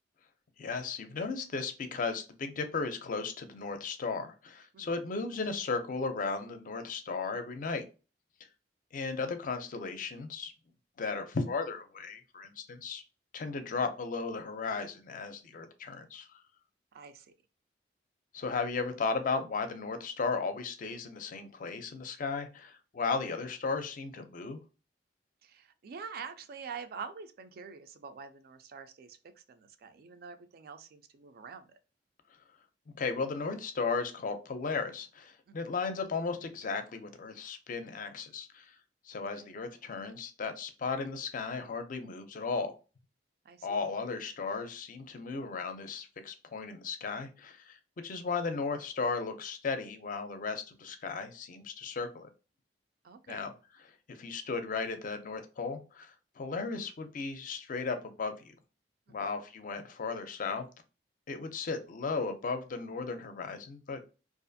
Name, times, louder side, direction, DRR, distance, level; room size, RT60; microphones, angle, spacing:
voice 1, 0.6-7.8 8.9-10.5 11.0-13.0 13.3-16.3 18.3-24.6 33.0-38.8 39.1-42.7 43.6-47.8 48.0-52.3 53.3-53.5 54.1-58.3 59.1-60.7 61.3-64.0, left 4 dB, 50° left, 8 dB, 0.4 m, -35 dB
voice 2, 16.9-17.3 25.4-31.7 35.5-35.7 39.4-39.5 43.4-43.8 53.0-53.5 59.1-59.3, right 5 dB, 60° right, 10 dB, 0.4 m, -46 dB
2.4 x 2.4 x 2.6 m, 0.33 s
head